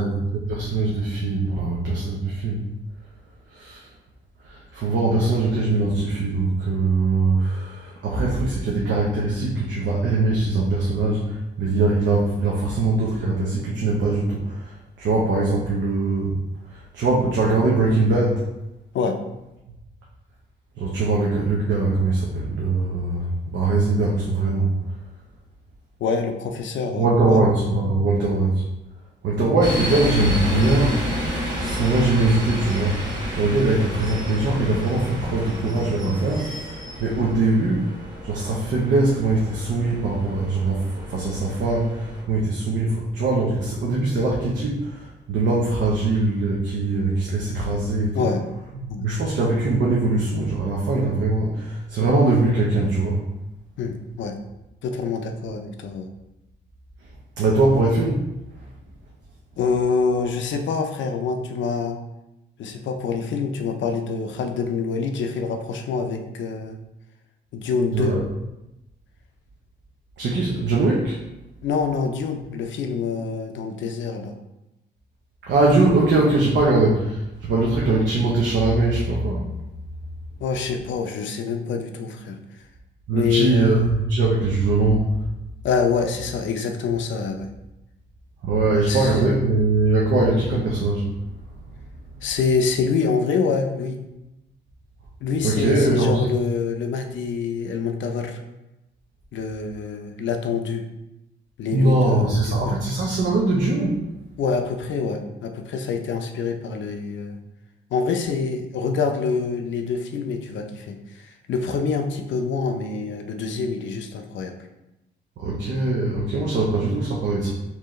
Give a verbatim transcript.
Le personnage de film, voilà, le personnage de film. Il faut voir un personnage auquel je m'identifie. Donc, euh... après, le truc, c'est qu'il y a des caractéristiques que tu vas aimer chez un personnage, mais il y a, il y a, il y a forcément d'autres caractéristiques que tu n'aimes pas du tout. Tu vois, par exemple, le... tu vois, tu as regardé Breaking Bad. Ouais. Genre, tu vois, le, le gars, comment il s'appelle, le... bah, Heisenberg, son vrai nom. Ouais, le professeur. Walter euh, White, ouais. Walter White. Walter White, le gars, j'aime bien son ingéniosité, tu vois. Le gars, il a été très intelligent, il a vraiment fait preuve de courage à la faire. Mais au début, genre sa faiblesse, comment il était soumis par rapport à, genre, face à sa femme, comment il était soumis. Tu vois, donc, au début, c'était l'archétype de l'homme fragile euh, qui, euh, qui se laisse écraser. Et tout. Ouais. Mais je pense qu'il a vécu une bonne évolution. Genre, à la fin, il a vraiment. C'est vraiment devenu quelqu'un, tu vois. Hum, Ouais, totalement d'accord avec toi. Et toi, pour les films? Euh, je sais pas, frère, moi, tu m'as. Je sais pas, pour les films, tu m'as parlé de Khaled Ben Walid, j'ai fait le rapprochement avec euh, Dune deux. De... C'est qui? John Wick? Non, non, Dune, le film euh, dans le désert, là. Ah, Dune, ok, ok, j'ai pas regardé. Je vois le truc avec Timothée Chalamet, je sais pas quoi. Oh, je sais pas, je sais même pas du tout, frère. Le G, Mais. euh, G avec les cheveux longs. Ah, ouais, c'est ça, exactement ça, ouais. Ouais, j'ai pas C'est regardé, mais il y a quoi? Il y a qui comme personnage? c'est- c'est lui, en vrai, ouais, lui. Lui, Ok, c'est c'est genre d'accord. le, le Mahdi El-Montavar, le, l'attendu, l'élu Non, de, c'est du ça, en fait, c'est peuple. ça le scénario de Dune. Ouais, à peu près, ouais. À peu près, ça a été inspiré par les. euh, En vrai, c'est. Regarde le- les deux films et tu vas kiffer. Le premier, un petit peu moins, mais euh, le deuxième, il est juste incroyable. Ok, ok, moi ça va pas du tout, ça parlait de ça.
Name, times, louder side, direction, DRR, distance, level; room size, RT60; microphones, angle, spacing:
voice 1, 0.0-2.6 4.8-7.6 8.0-11.2 11.6-14.4 15.0-16.3 16.9-18.4 20.8-23.3 23.5-24.7 27.0-28.5 29.2-30.9 31.6-32.9 33.4-36.4 37.0-37.8 38.3-40.8 41.1-41.9 42.3-44.8 45.3-48.3 49.0-51.5 51.9-53.2 57.4-58.2 67.9-68.2 70.2-71.1 75.5-77.1 77.4-79.4 83.1-85.0 88.5-91.0 95.4-96.2 101.7-104.0 115.4-117.5, right 2 dB, 75° right, -3 dB, 0.7 m, -21 dB
voice 2, 26.0-27.4 48.1-48.4 48.9-49.1 53.8-54.4 54.8-56.1 59.6-62.0 62.6-66.8 67.5-68.2 71.6-74.3 80.4-82.4 83.1-84.0 85.6-87.5 88.9-89.3 92.2-94.0 95.2-98.4 99.3-100.9 101.6-102.8 104.4-107.4 107.9-114.5, left 5 dB, 80° left, 5 dB, 0.5 m, -26 dB
sound 1, 29.6-42.2, equal, 20° right, 1.2 m, -30 dB
4.5 x 2.8 x 3.1 m, 0.95 s
cardioid pair, 120°, 19 cm